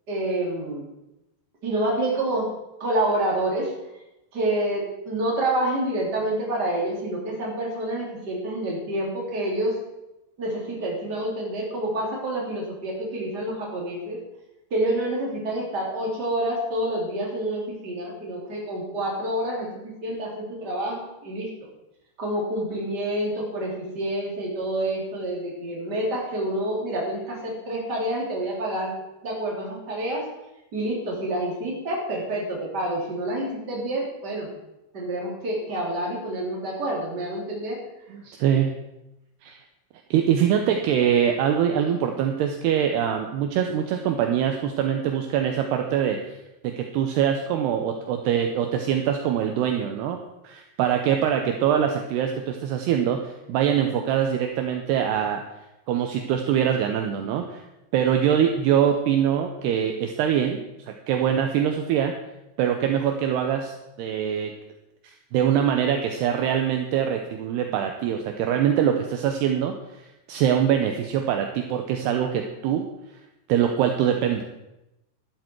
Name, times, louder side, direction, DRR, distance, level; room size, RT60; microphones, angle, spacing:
voice 1, 0.1-0.8 1.6-2.5 2.8-3.7 4.3-9.8 10.4-14.2 14.7-21.5 22.2-28.9 29.2-30.3 30.7-34.5 34.9-37.8 38.2-38.4, right 1 dB, 25° right, -2 dB, 2.9 m, -28 dB
voice 2, 38.1-38.7 39.4-39.6 40.1-46.4 46.8-50.2 50.4-55.4 55.9-57.6 57.9-60.6 61.1-62.1 62.6-64.5 65.0-69.7 70.3-72.8 73.5-74.4, right 9 dB, 80° right, 4 dB, 2.4 m, -23 dB
13.0 x 12.0 x 4.6 m, 0.92 s
omnidirectional pair, 5.8 m